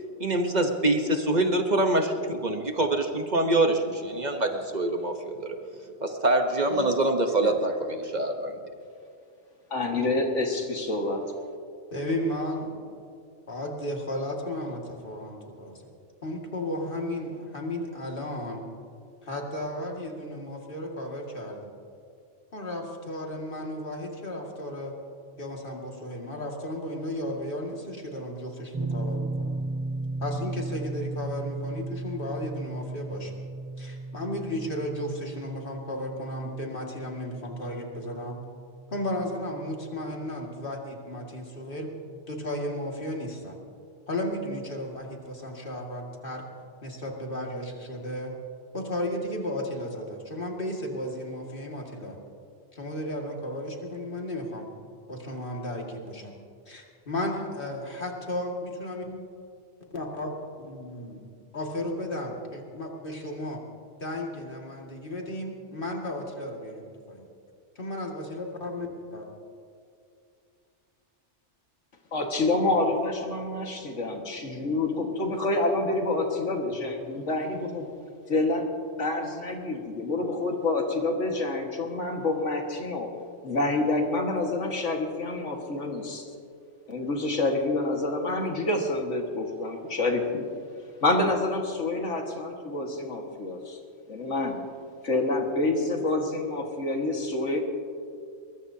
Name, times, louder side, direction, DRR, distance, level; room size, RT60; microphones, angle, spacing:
voice 1, 0.2-5.6 6.0-8.5, right 2 dB, 40° right, 4 dB, 1.1 m, -25 dB
voice 2, 9.7-11.2 72.1-77.9 78.3-78.7 79.0-83.1 83.4-86.3 86.9-90.5 91.0-93.8 94.1-94.6 95.0-97.6, left 2 dB, 85° left, 2 dB, 2.1 m, -27 dB
voice 3, 11.9-12.8 13.5-15.9 16.2-18.6 19.2-21.7 22.5-24.9 25.4-29.6 30.2-33.3 33.8-38.4 38.9-41.9 42.3-43.6 44.1-46.4 46.8-48.3 48.7-52.2 52.7-54.7 55.1-56.3 56.7-59.2 59.9-61.2 61.5-63.6 64.0-67.3 67.8-69.2, left 1 dB, 50° left, 0 dB, 2.3 m, -34 dB
sound 1, 28.7-41.7, right 2 dB, 20° right, 0.5 m, -36 dB
22.5 x 21.0 x 2.8 m, 2.4 s
omnidirectional pair, 1.2 m